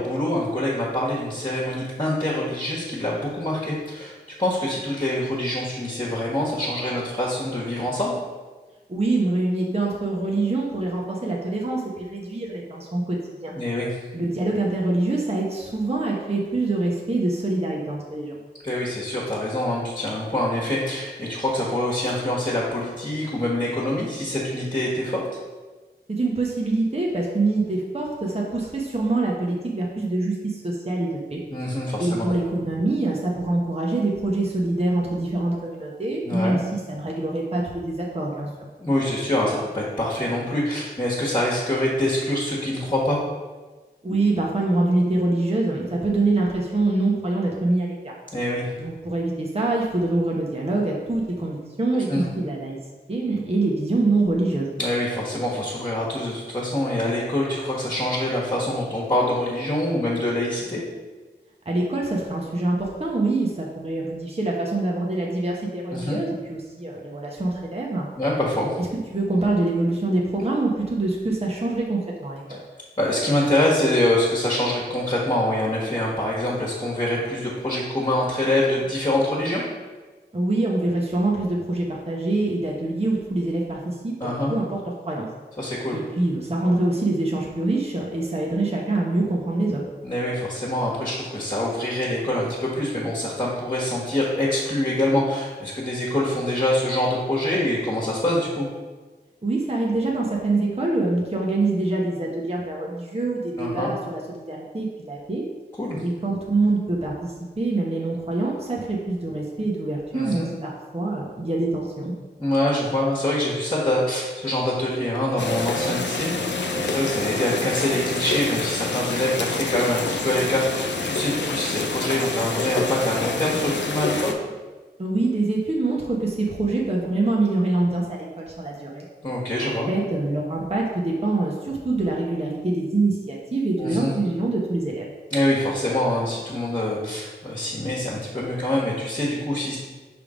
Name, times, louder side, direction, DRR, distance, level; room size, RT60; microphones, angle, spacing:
voice 1, 0.0-8.2 13.5-14.0 18.6-25.2 31.5-32.3 36.2-36.6 38.8-43.2 48.3-48.7 52.1-52.2 54.8-60.8 65.9-66.2 68.2-68.7 73.0-79.6 84.2-84.5 85.6-86.0 90.0-98.7 103.6-103.9 105.8-106.0 110.1-110.5 112.4-124.4 129.2-129.9 133.8-134.1 135.3-139.8, left 1 dB, 30° left, -5 dB, 1.5 m, -25 dB
voice 2, 8.9-13.5 14.1-18.4 26.1-31.4 32.0-38.5 44.0-48.1 48.8-52.8 53.1-54.7 61.7-68.1 69.1-72.6 80.3-84.8 85.1-85.3 85.9-89.8 99.4-105.4 106.0-112.1 125.0-129.0 129.6-135.1, right 2 dB, 35° right, -2 dB, 0.9 m, -25 dB
sound 1, 115.4-124.3, left 3 dB, 85° left, 0.5 m, -27 dB
5.7 x 3.4 x 5.0 m, 1.3 s
wide cardioid pair, 60°, 18 cm